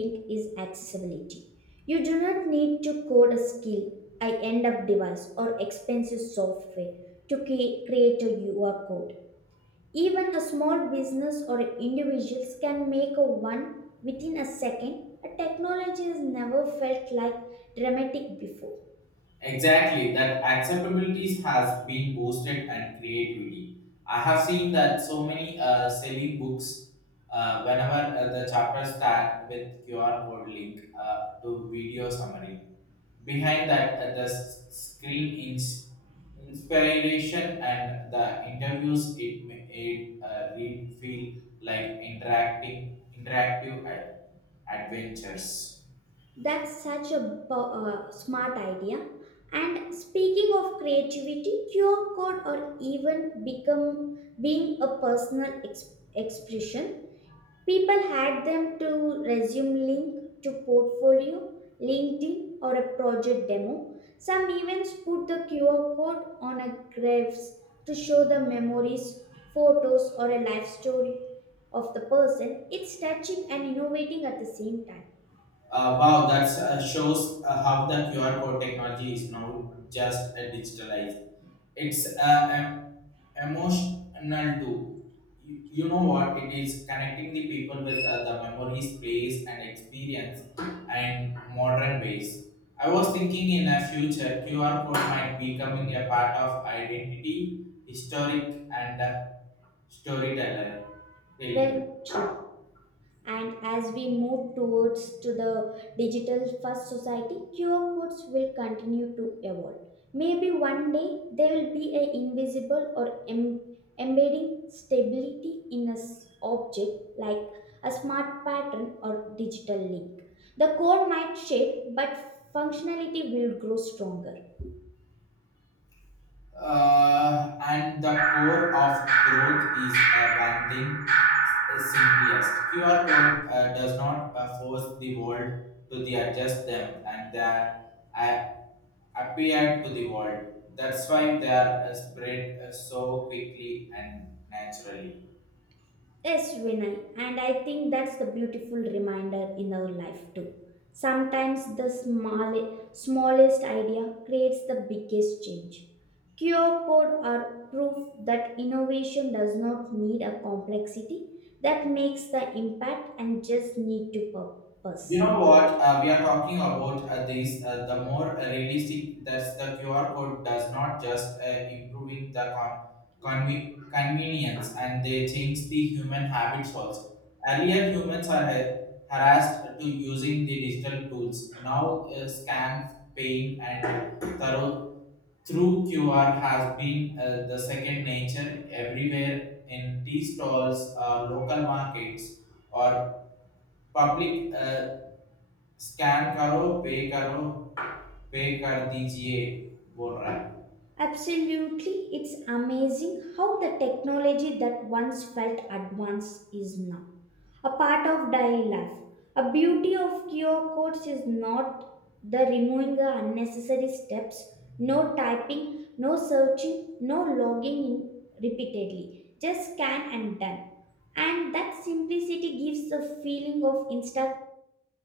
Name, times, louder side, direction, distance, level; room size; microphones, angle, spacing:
voice 1, 0.0-1.4 1.9-7.0 7.3-9.1 9.9-18.7 46.4-49.2 49.5-55.7 56.1-57.0 57.7-61.5 61.8-63.9 64.2-67.5 67.9-71.2 71.7-75.0 101.5-102.3 103.2-109.8 110.1-114.6 114.9-117.6 117.8-120.1 120.6-124.7 146.2-150.6 151.0-155.8 156.4-161.3 161.6-164.5 164.8-165.1 181.5-181.7 201.0-207.1 207.6-209.0 209.4-211.9 212.2-214.5 214.8-218.1 218.4-219.1 219.4-220.7 221.1-224.4, right 1 dB, 30° right, 1.0 m, -28 dB
voice 2, 19.4-23.7 24.1-26.8 27.3-32.6 33.2-34.5 34.7-35.8 36.4-41.3 41.6-42.8 43.1-44.1 44.7-45.7 75.6-81.1 81.8-82.8 83.3-84.8 85.4-92.4 92.8-97.5 97.9-99.2 100.0-101.1 101.4-101.7 102.1-102.4 126.5-131.1 131.7-135.6 135.9-137.8 138.1-138.5 139.1-140.4 140.8-145.1 157.1-157.2 165.1-172.8 173.2-177.0 177.4-178.8 179.1-182.8 183.2-184.8 185.4-192.3 192.7-193.1 193.9-195.0 195.8-198.0 198.3-199.5 199.9-200.5, left 1 dB, 20° left, 4.7 m, -27 dB
sound 1, 128.2-133.3, right 6 dB, 50° right, 2.4 m, -23 dB
17.0 x 6.7 x 4.3 m
head